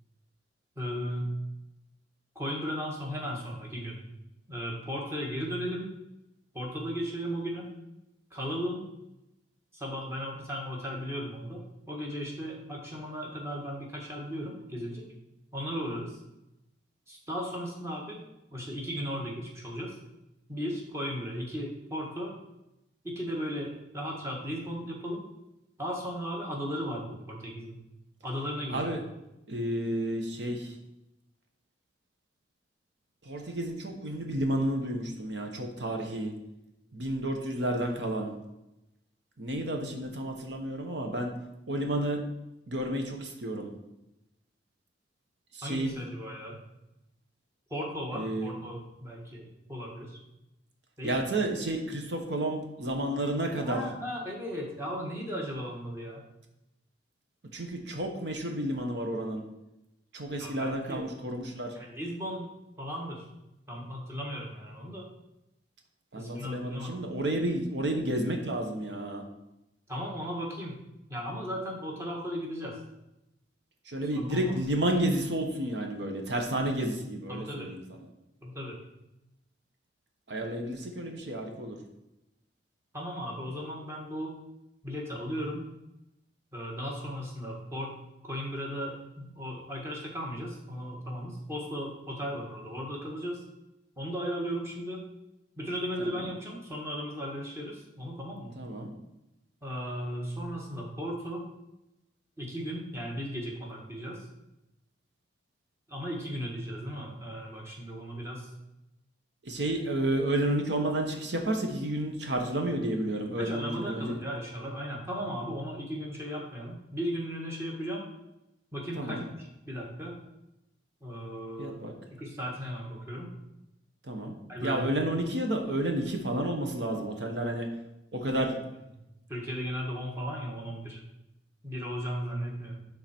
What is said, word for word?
Ee, Coimbra'dan sonra hemen sonraki gün e, Porto'ya geri dönelim. Porto'da geçirelim o günü. Kalalım. Sabah ben bir tane otel biliyordum onda. O gece işte akşamına kadar ben birkaç yer biliyorum gezecek. Onlara uğrarız. Daha sonrasında abi o işte iki gün orada geçmiş olacağız. Bir Coimbra, iki Porto, iki de böyle rahat rahat Lisbon yapalım. Daha sonra abi adaları var bu Portekiz'in. Adalarına gidelim. Abi eee, şey Portekiz'in çok ünlü bir limanını duymuştum ya. Çok tarihi. bin dört yüzlerden kalan. Neydi adı şimdi tam hatırlamıyorum ama ben o limanı görmeyi çok istiyorum. Hangisi Şey acaba ya? Porto var. eee Porto belki olabilir. Değil ya mi? ta şey Kristof Kolomb zamanlarına Ha, kadar. ha evet. Ya neydi acaba onun adı ya? Çünkü çok meşhur bir limanı var oranın. Çok Ya eskilerden kalmış, belki korumuşlar. yani Lisbon falandır. Tam hatırlamıyorum yani onu da. Ben de İsmini hatırlayamadım şimdi. hatırlamadım. Oraya bir orayı bir gezmek lazım ya. Tamam ona bakayım. Ya ama zaten o taraflara gideceğiz. Şöyle bir Sorun direkt olmaz. liman gezisi olsun yani böyle. Tersane gezisi gibi Tabii öyle tabii. söyleyeyim sana. Tabii tabii. Ayarlayabilirsek öyle bir şey harika olur. Tamam abi o zaman ben bu bileti alıyorum. Ee, daha sonrasında Port Coimbra'da o arkadaşla kalmayacağız. Onu tamamız. Oslo otel var orada. Orada kalacağız. Onu da ayarlıyorum şimdi. Bütün ödemeleri ben Tamam. yapacağım. Sonra aramızda hallederiz. Onu tamam mı? Tamam. Ee, sonrasında Porto iki gün yani bir gece konaklayacağız. Ama iki gün ödeyeceğiz değil mi? Ee, bak şimdi onu biraz E Şey e, öğlen on iki olmadan çıkış yaparsak iki gün charge'lamıyor diye biliyorum. Öğlen on ikiden aramada önce. kalır ya inşallah. Aynen. Tamam abi onu iki gün şey yapmayalım. Bir günlüğüne şey yapacağım. Bakayım Tamam. kaçmış. Bir dakika. Ee, Yat bak. Çıkış saatine hemen bakıyorum. Tamam. Ay Ya böyle öğlen on iki ya da öğlen iki falan olması lazım. Oteller hani o kadar Türkiye'de genelde on falan ya on on bir. Bir olacağını zannetmiyorum.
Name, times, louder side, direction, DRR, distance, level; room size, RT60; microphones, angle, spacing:
voice 1, 0.8-1.3 2.3-4.0 4.5-5.9 6.5-7.7 8.3-8.8 9.7-15.0 15.5-16.2 17.1-18.2 18.5-20.0 20.5-22.4 23.0-25.2 25.8-27.8 28.2-28.9 45.6-46.6 47.7-50.2 51.0-51.3 53.6-56.3 60.4-61.0 61.7-62.5 62.8-63.3 63.7-65.1 66.1-67.0 69.9-72.8 74.1-74.6 77.3-77.7 78.4-78.8 82.9-84.4 84.8-85.6 86.5-93.4 94.0-95.0 95.6-98.5 99.6-101.5 102.4-104.2 105.9-108.5 113.4-118.1 118.7-120.1 121.0-121.8 122.2-123.3 124.5-125.0 129.3-131.0 131.6-132.8, equal, 15° right, -2 dB, 1.6 m, -36 dB
voice 2, 28.7-29.0 29.5-30.7 33.2-36.3 36.9-38.3 39.4-41.3 41.7-42.2 42.7-43.7 45.5-46.0 48.1-48.5 51.0-53.9 57.5-59.4 60.1-61.7 66.1-69.2 73.9-78.1 80.3-81.8 96.0-96.3 98.5-98.9 109.4-114.2 118.9-119.2 121.6-121.9 124.1-124.3 124.6-127.7 128.1-128.6, right 1 dB, 80° right, 3 dB, 1.1 m, -31 dB
11.5 x 3.9 x 4.5 m, 0.90 s
head